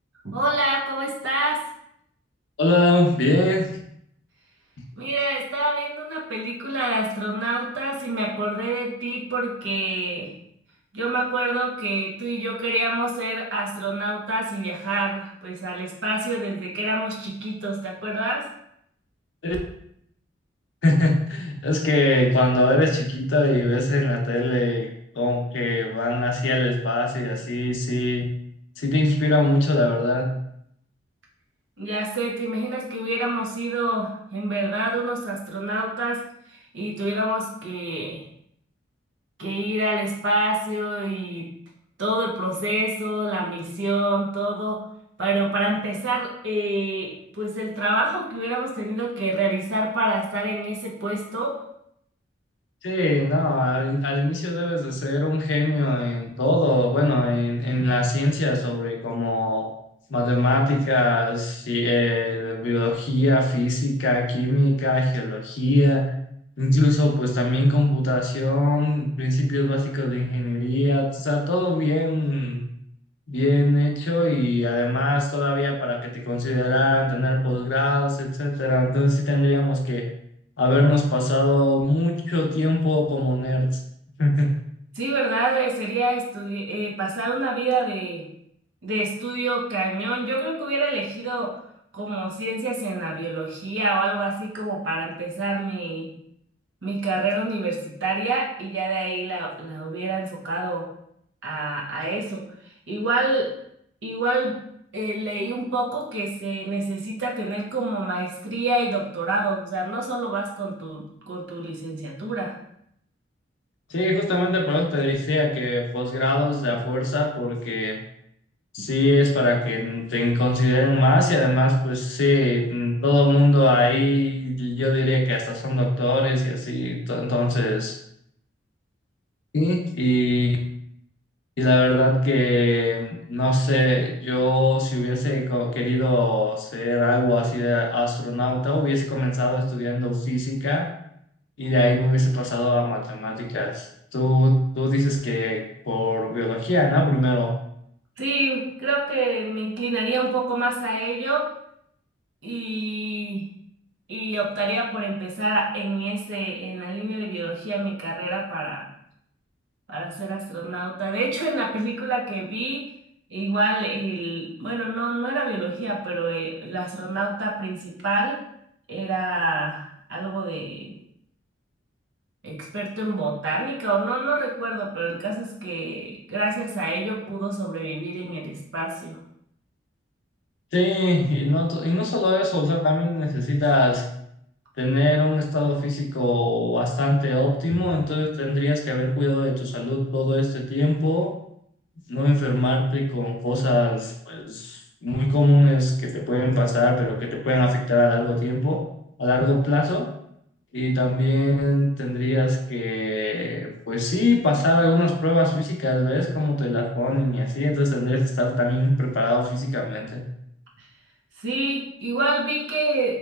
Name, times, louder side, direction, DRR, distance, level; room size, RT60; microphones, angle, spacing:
voice 1, 0.2-1.6 5.0-10.3 10.9-18.5 31.8-36.2 36.7-38.2 39.4-41.5 42.0-44.8 45.2-51.6 85.0-88.3 88.8-91.5 91.9-96.1 96.8-100.9 101.4-102.4 102.9-103.5 104.0-104.5 104.9-112.5 118.8-118.9 148.2-151.5 152.4-153.5 154.1-158.9 159.9-162.8 163.3-168.4 168.9-171.0 172.4-179.2 211.4-213.2, right 2 dB, 85° right, -1 dB, 0.7 m, -27 dB
voice 2, 2.6-3.7 19.4-19.6 20.8-24.9 25.1-28.3 28.8-30.3 52.8-59.7 60.1-66.1 66.6-72.7 73.3-80.0 80.6-83.7 84.2-84.5 113.9-118.0 118.7-128.0 129.5-130.6 131.6-140.9 141.6-143.9 144.1-147.5 180.7-184.0 184.8-191.3 192.1-198.8 199.2-200.1 200.7-210.2, left 1 dB, 80° left, 2 dB, 0.5 m, -22 dB
3.0 x 2.8 x 2.2 m, 0.71 s
head